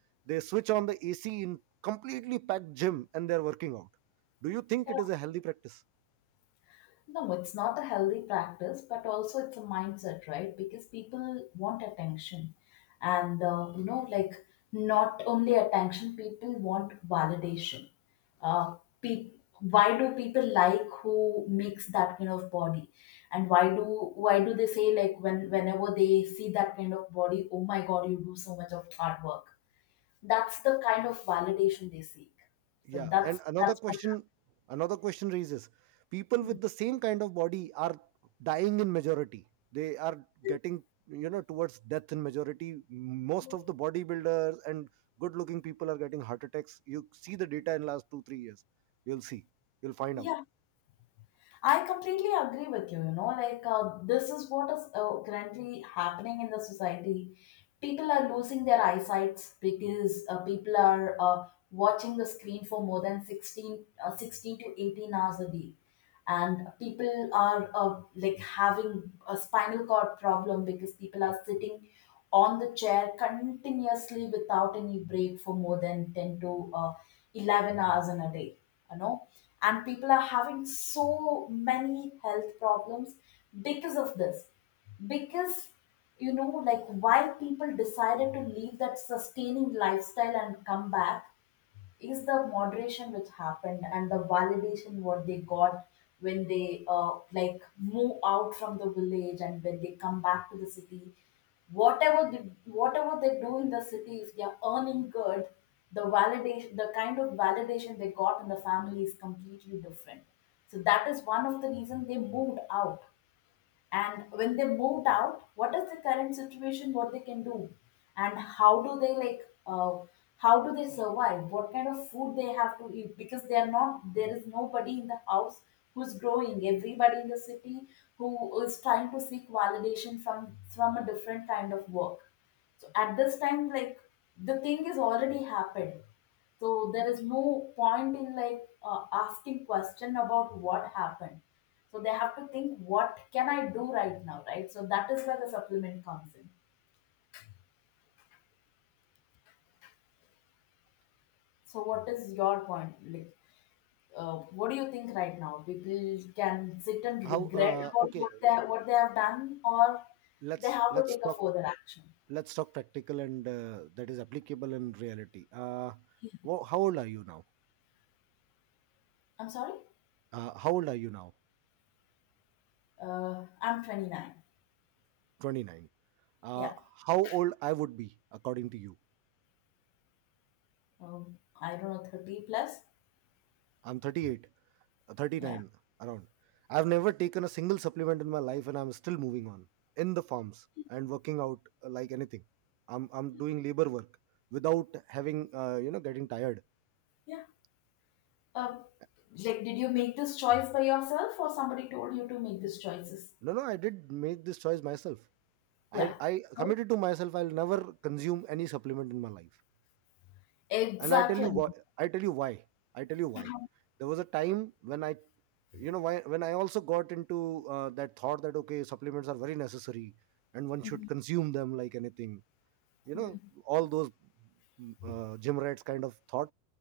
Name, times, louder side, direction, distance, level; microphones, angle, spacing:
voice 1, 0.3-3.9 4.4-5.8 32.9-34.2 34.7-35.7 36.1-38.1 38.4-39.4 39.7-40.8 41.1-44.9 45.2-48.6 49.1-49.4 49.8-50.3 157.3-158.3 160.4-161.3 162.3-166.0 166.4-167.4 170.3-171.3 175.4-175.9 176.4-179.0 183.8-184.5 185.1-185.7 186.0-186.3 186.7-189.6 190.0-190.6 190.9-192.4 192.9-194.1 194.5-196.6 203.4-205.2 205.9-209.5 211.0-211.7 212.0-212.6 213.0-213.5 214.0-215.2 215.7-220.1 220.5-222.4 223.1-223.4 223.7-224.1 224.8-226.5, right 18 dB, 80° right, 2.1 m, -34 dB
voice 2, 7.1-12.5 13.0-14.4 14.7-17.9 18.4-18.8 19.0-29.4 30.2-32.3 32.9-34.0 40.5-40.6 43.5-43.6 50.2-50.4 51.6-57.4 57.8-65.7 66.3-71.9 72.3-77.0 77.3-78.5 78.9-79.3 79.6-83.1 83.5-84.4 85.0-85.7 86.2-91.3 92.0-95.8 96.2-101.1 101.7-105.5 105.9-110.2 110.7-113.1 113.9-117.7 118.2-120.1 120.4-125.6 126.0-127.9 128.2-132.2 132.8-134.0 134.4-136.0 136.6-141.4 141.9-146.3 147.3-147.4 151.7-153.3 154.1-160.1 160.6-162.0 169.4-169.8 173.0-174.3 176.6-176.8 181.0-182.8 185.4-185.6 197.3-197.5 198.6-198.9 199.3-203.3 205.9-206.2 206.6-206.7 210.7-211.6 213.4-213.7 220.8-221.1 223.1-223.4, left 17 dB, 85° left, 2.3 m, -31 dB
omnidirectional pair, 4.0 m